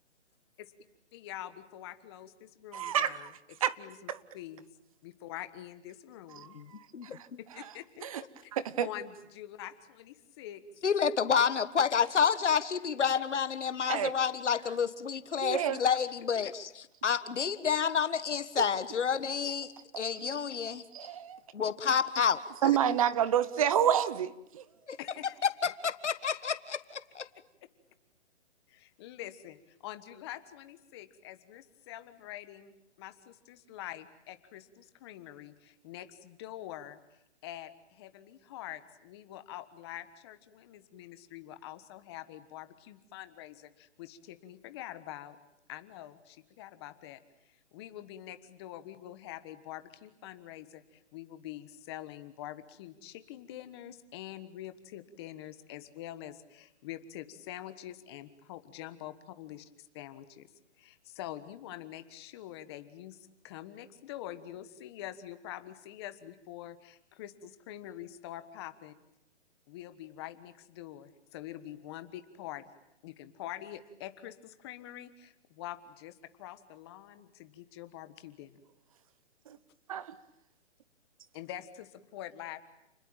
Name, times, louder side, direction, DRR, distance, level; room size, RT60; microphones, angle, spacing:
voice 1, 1.1-3.3 3.8-4.7 5.0-6.6 7.4-8.1 8.4-8.5 8.8-10.6 16.4-16.5 25.0-25.3 28.7-37.0 37.4-45.4 45.7-47.2 47.4-60.5 60.8-68.9 69.7-72.6 73.0-78.6 81.3-82.6, left 13 dB, 20° left, 11 dB, 1.4 m, -45 dB
voice 2, 2.7-3.3 3.6-3.8 4.1-4.2 6.3-6.5 7.6-7.7 8.0-8.2 8.5-8.9 13.9-14.1 15.4-15.8 18.6-18.7 19.9-20.4 20.9-21.4 22.6-24.6 79.5-79.6 79.9-80.1, right 9 dB, 30° right, 16 dB, 1.0 m, -29 dB
voice 3, 10.8-16.7 17.0-20.8 21.5-22.4 24.9-25.0 25.6-25.7 26.0-27.3, left 7 dB, 80° left, 13 dB, 1.6 m, -29 dB
29.5 x 20.5 x 9.0 m, 0.84 s
hypercardioid pair, 160°, 35 cm